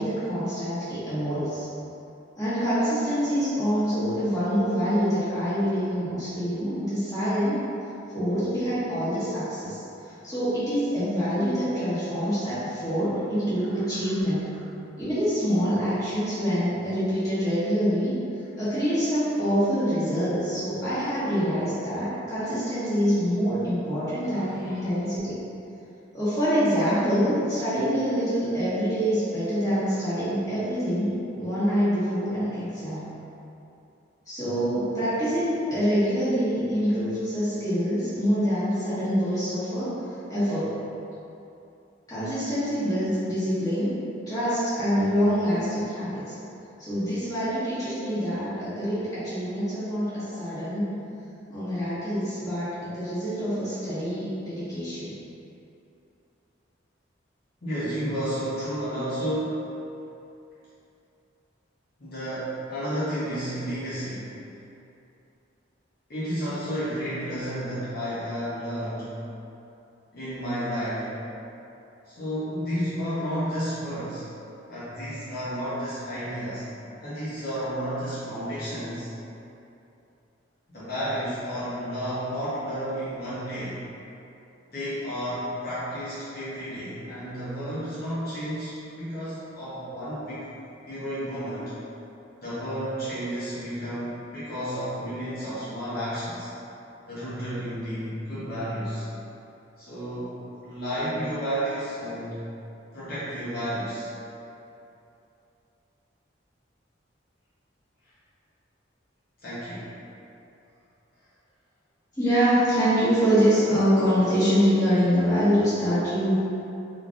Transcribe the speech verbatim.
get constantly evolves. And consistency is also a one value that I believe mostly, you know, the silent force behind all the success. So it is a value that transforms the effort into achievement. Even the small actions, when repeated regularly, uh, create some powerful results. So I have realized that consistency is more important than intensity. Uh, for example, studying a little every day is better than studying everything one night before an exam. So, practicing regularly improves the skills more than sudden bursts of uh, effort. Consistency builds discipline, trust, and long lasting habits. So, this value teaches me that uh, great achievements are not a sudden uh, miracles but the result of a steady dedication. Yes, you are so true. And also, the another thing is legacy. It is also a great lesson that I have learned in my life. So these are not just words, and these are not just ideas, and these are not just foundations. The values are lo- not learned in one day, they are practiced every day, and the world does not change because of one big heroic moment. The world changes become because of millions of small actions rooted in the good values. So live your values and protect your values. Thank you. Yeah, thank you for this uh, conversation regarding the values that you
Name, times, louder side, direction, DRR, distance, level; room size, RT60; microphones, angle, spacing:
voice 1, 0.0-1.7 2.4-7.6 8.1-9.8 10.2-14.4 15.0-18.2 18.6-25.4 26.1-33.1 34.3-39.9 40.3-40.8 42.1-43.9 44.3-46.3 46.8-50.9 51.5-55.1 112.2-116.3, equal, 20° left, -14 dB, 1.4 m, -25 dB
voice 2, 13.6-14.1 24.3-24.8 57.6-59.7 62.0-64.3 66.1-69.1 70.1-71.1 72.1-74.3 74.7-76.7 77.0-79.1 80.7-83.8 84.7-90.5 90.9-91.8 92.4-96.5 97.1-99.0 99.8-102.4 102.9-104.1 109.4-109.9, equal, 50° left, -12 dB, 0.9 m, -32 dB
3.7 x 3.3 x 2.4 m, 2.8 s
head